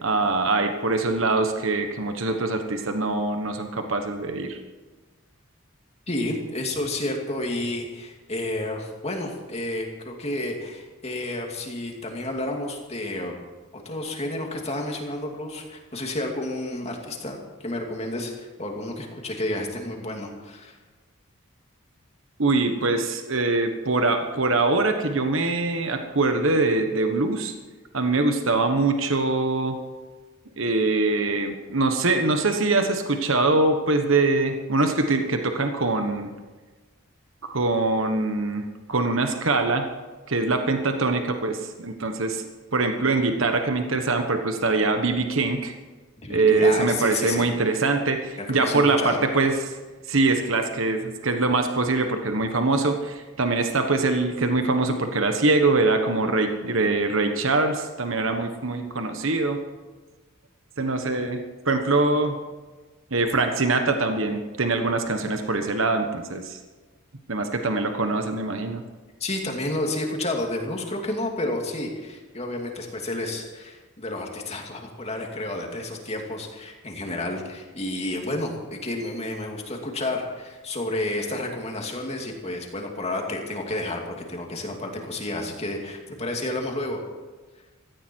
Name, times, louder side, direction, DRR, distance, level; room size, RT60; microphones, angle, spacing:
voice 1, 0.0-4.6 22.4-27.5 27.9-29.8 30.6-36.3 37.4-39.9 40.3-45.7 46.3-49.8 50.1-59.6 60.8-61.4 61.6-62.4 63.1-66.6 67.3-68.8, right 3 dB, 65° right, 6 dB, 1.3 m, -23 dB
voice 2, 6.1-13.3 13.7-20.7 46.2-47.5 48.4-49.3 69.2-87.0, left 1 dB, 30° left, 1 dB, 2.5 m, -31 dB
17.0 x 14.5 x 4.6 m, 1.3 s
head